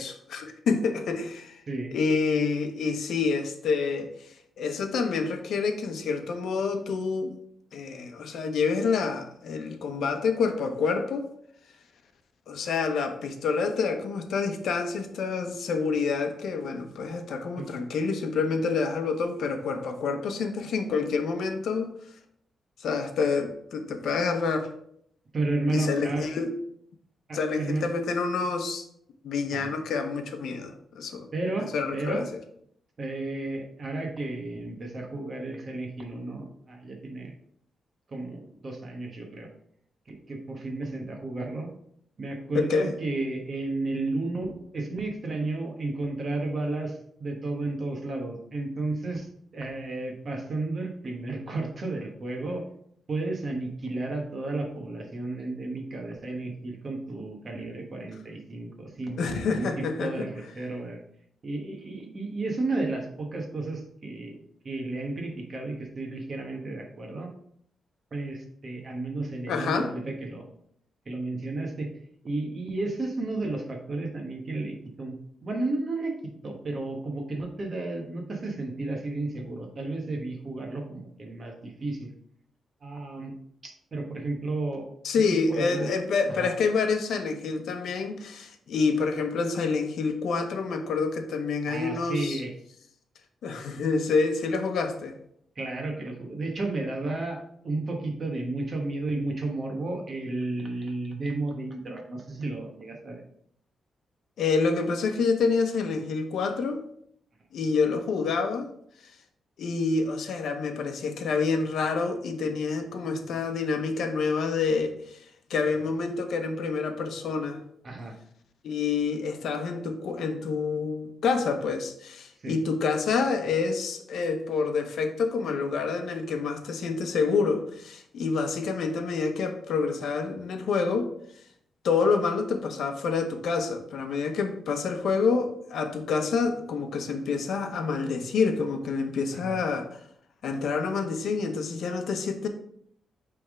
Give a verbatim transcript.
Sí, Y, y sí, este, eso también requiere que en cierto modo tú, eh, o sea, lleves la, el combate cuerpo a cuerpo. O sea, la pistola te da como esta distancia, esta seguridad que, bueno, puedes estar como tranquilo y simplemente le das al botón, pero cuerpo a cuerpo sientes que en cualquier momento, o sea, te, te, te puede agarrar. pero Y hermano, Silent acá, Hill, a- Silent Hill herma- también tiene unos villanos que dan mucho miedo. Eso, eso pero, era lo que iba a pero, decir. eh, ahora que empecé a jugar el Silent Hill uno, ah, ya tiene como dos años yo creo, que, que por fin me senté a jugarlo. Me Ok. acuerdo que en el uno es muy extraño encontrar balas de todo en todos lados. Entonces, eh, pasando el primer cuarto del juego, puedes aniquilar a toda la población endémica de Silent Hill con tu calibre cuarenta y cinco sin ningún tipo de reserva. Y, y- y- y es una de las pocas cosas que, que le han criticado y que estoy ligeramente de acuerdo, este, al menos en el uno Ajá. ahorita que lo, que lo mencionaste. Y, y ese es uno de los factores también que le quitó, un- bueno, no, no le quitó, pero como que no te da, no te hace sentir así de inseguro. Tal vez debí jugarlo como que más difícil. Am, pero por ejemplo, un Sí, eh, juego, eh, pe- pero es ajá, que hay varios Silent Hill también. Y por ejemplo en Silent Hill cuatro me acuerdo que también hay ah, unos... sí, Sí, sí lo jugaste. claro que lo jugué. De hecho, me daba un poquito de mucho miedo y mucho morbo el demo de intro. No sé si lo llegaste a ver. Eh, lo que pasa es que yo tenía Silent Hill cuatro y yo lo jugaba. Y, o sea, era- me parecía que era bien raro y tenía como esta dinámica nueva de que había un momento que era en primera persona Ajá, y estabas en tu, cu- en tu casa, pues. Y sí. tu casa es eh, por defecto como el lugar en el que más te sientes seguro. Y básicamente a medida que progresaba en el juego, todo lo malo te pasaba fuera de tu casa, pero a medida que pasa el juego, a tu casa como que se empieza a maldecir, como que le Ajá. empieza a, a entrar una maldición y entonces ya no te sientes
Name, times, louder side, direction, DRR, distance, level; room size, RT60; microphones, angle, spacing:
voice 1, 0.0-1.6 1.9-4.1 4.6-7.3 7.7-11.3 12.5-21.9 22.8-24.7 25.7-26.5 27.3-28.8 29.2-31.3 31.7-32.2 42.5-42.9 59.2-60.1 69.5-69.9 85.0-92.4 93.4-95.2 104.4-106.8 107.5-108.7 109.6-114.9 115.5-117.6 118.6-131.1 131.8-140.0 140.4-142.5, left 4 dB, 70° left, 6 dB, 0.8 m, -27 dB
voice 2, 25.3-26.3 27.3-27.9 29.5-29.7 31.3-32.3 33.0-37.3 38.1-39.5 40.1-41.7 42.2-52.6 53.1-61.0 61.4-64.4 64.6-67.3 68.1-70.4 71.0-71.9 72.2-75.2 75.4-76.2 76.4-82.1 82.8-83.4 83.6-84.9 85.1-85.9 86.3-86.5 91.7-92.5 95.6-103.2 117.8-118.2 122.4-122.6 139.3-139.6, right 2 dB, 35° right, 2 dB, 1.2 m, -33 dB
8.7 x 3.5 x 3.6 m, 0.69 s
wide cardioid pair, 165°, 0 cm